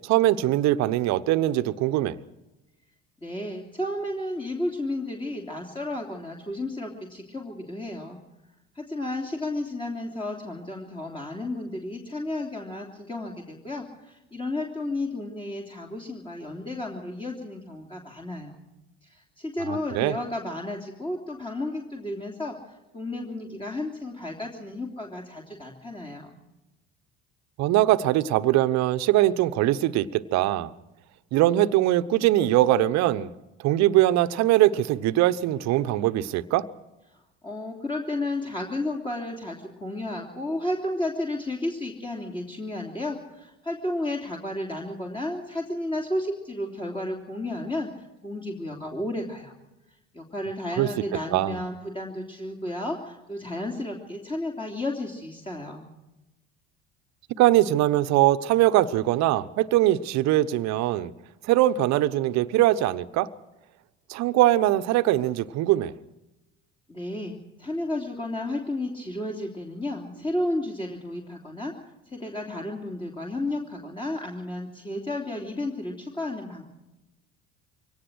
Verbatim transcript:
처음엔 주민들 반응이 어땠는지도 궁금해. 네, 처음에는 일부 주민들이 낯설어하거나 조심스럽게 지켜보기도 해요. 하지만 시간이 지나면서 점점 더 많은 분들이 참여하거나 구경하게 되고요. 이런 활동이 동네의 자부심과 연대감으로 이어지는 경우가 많아요. 아, 실제로 그래? 대화가 많아지고 또 방문객도 늘면서 동네 분위기가 한층 밝아지는 효과가 자주 나타나요. 변화가 자리 잡으려면 시간이 좀 걸릴 수도 있겠다. 이런 활동을 꾸준히 이어가려면 동기부여나 참여를 계속 유도할 수 있는 좋은 방법이 있을까? 어, 그럴 때는 작은 성과를 자주 공유하고 활동 자체를 즐길 수 있게 하는 게 중요한데요. 활동 후에 다과를 나누거나 사진이나 소식지로 결과를 공유하면 동기부여가 오래 가요. 역할을 그럴 수 다양하게 있겠다. 나누면 부담도 줄고요. 또 자연스럽게 참여가 이어질 수 있어요. 시간이 지나면서 참여가 줄거나 활동이 지루해지면 새로운 변화를 주는 게 필요하지 않을까? 참고할 만한 사례가 있는지 궁금해. 네, 참여가 줄거나 활동이 지루해질 때는요, 새로운 주제를 도입하거나 세대가 다른 분들과 협력하거나 아니면 계절별 이벤트를 추가하는 방법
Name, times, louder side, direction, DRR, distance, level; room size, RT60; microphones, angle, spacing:
voice 1, 0.0-2.2 19.7-20.2 27.6-30.7 31.3-33.3 33.6-36.7 50.8-50.9 51.3-51.6 57.4-61.1 61.5-63.3 64.1-65.9, right 14 dB, 60° right, 15 dB, 1.0 m, -22 dB
voice 2, 3.2-8.2 8.7-18.5 19.0-26.4 37.4-49.5 50.1-55.9 66.9-76.6, left 1 dB, 15° left, 0 dB, 3.2 m, -32 dB
23.5 x 18.0 x 6.4 m, 0.98 s
hypercardioid pair, 75°, 31 cm